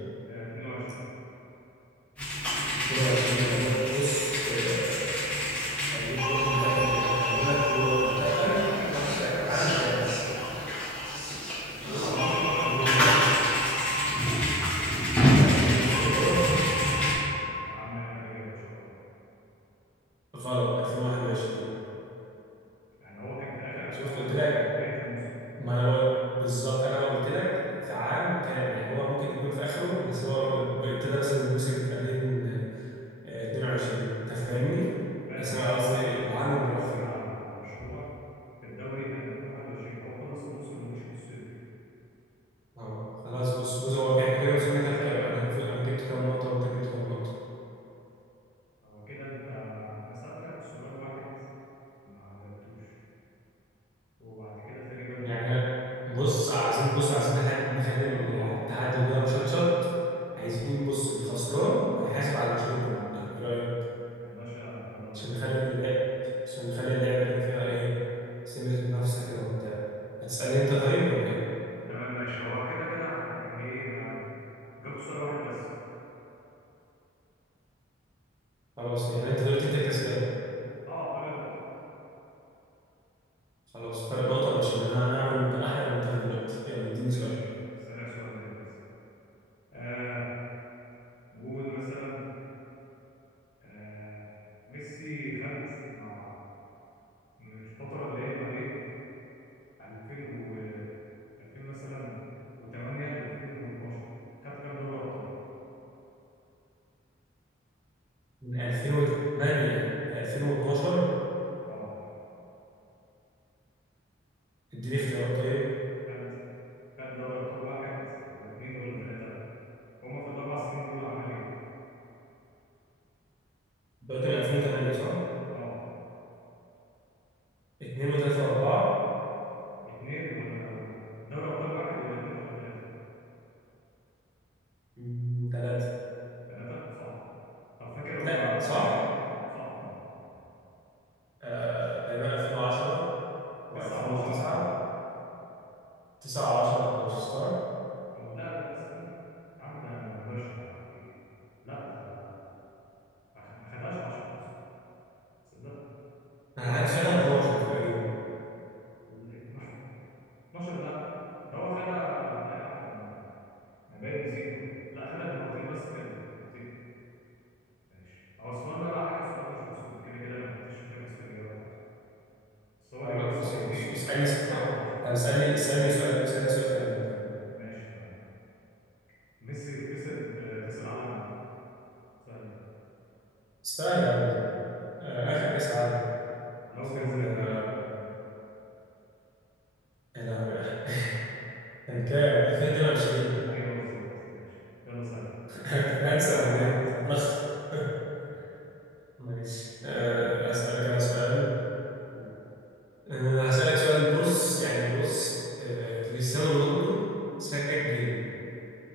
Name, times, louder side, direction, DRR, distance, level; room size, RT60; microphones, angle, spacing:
voice 1, 0.2-1.0 8.4-9.8 10.2-10.3 11.6-12.9 17.6-18.9 23.0-25.2 35.3-38.0 38.6-41.6 44.5-44.6 45.0-45.3 48.8-51.3 52.0-52.9 54.2-55.3 58.0-58.5 60.4-60.7 64.2-65.3 71.9-74.2 74.8-75.6 80.9-81.6 87.0-87.5 87.9-88.7 89.7-90.2 91.3-92.2 93.6-94.2 94.7-96.4 97.4-98.8 99.8-100.8 101.4-102.1 102.6-104.0 104.4-105.3 111.7-111.9 116.1-116.3 117.0-118.0 118.3-119.3 120.0-121.4 125.5-125.8 129.9-130.9 131.2-132.7 136.5-137.1 137.8-139.0 139.5-139.9 143.7-144.7 148.1-149.1 149.6-151.1 151.6-152.3 153.3-154.3 155.5-155.7 156.6-157.2 159.1-159.8 160.5-161.0 161.5-163.2 163.9-166.7 167.9-171.7 172.9-174.8 177.5-178.1 179.4-181.2 182.3-182.6 185.2-185.5 186.7-187.5 191.9-192.0 193.4-194.0 194.3-194.6 194.8-195.3 196.2-196.7 202.1-202.3, equal, 50° left, -9 dB, 1.1 m, -37 dB
sound 1, 2.2-17.1, equal, 5° left, 0.6 m, -27 dB
voice 2, 2.9-5.1 5.8-8.7 8.9-10.0 11.8-13.2 15.2-16.4 20.3-21.7 24.0-24.6 25.6-27.6 27.8-32.9 33.2-34.9 35.4-37.0 42.8-47.2 55.2-55.6 56.0-59.8 60.4-63.7 65.1-66.0 66.5-67.9 68.5-69.8 70.2-71.4 78.8-80.3 83.7-87.4 108.4-111.1 114.7-115.7 124.1-125.2 127.8-128.9 135.0-135.9 138.2-139.0 141.4-143.1 143.7-144.6 146.2-147.6 156.6-158.0 173.0-174.6 175.0-177.3 183.6-184.4 185.0-186.0 186.9-187.9 190.1-191.2 191.9-193.4 195.5-197.4 197.7-197.9 199.2-201.5 203.1-207.0 207.4-208.2, right 1 dB, 20° right, -8 dB, 0.9 m, -28 dB
4.7 x 3.5 x 2.9 m, 3.0 s
head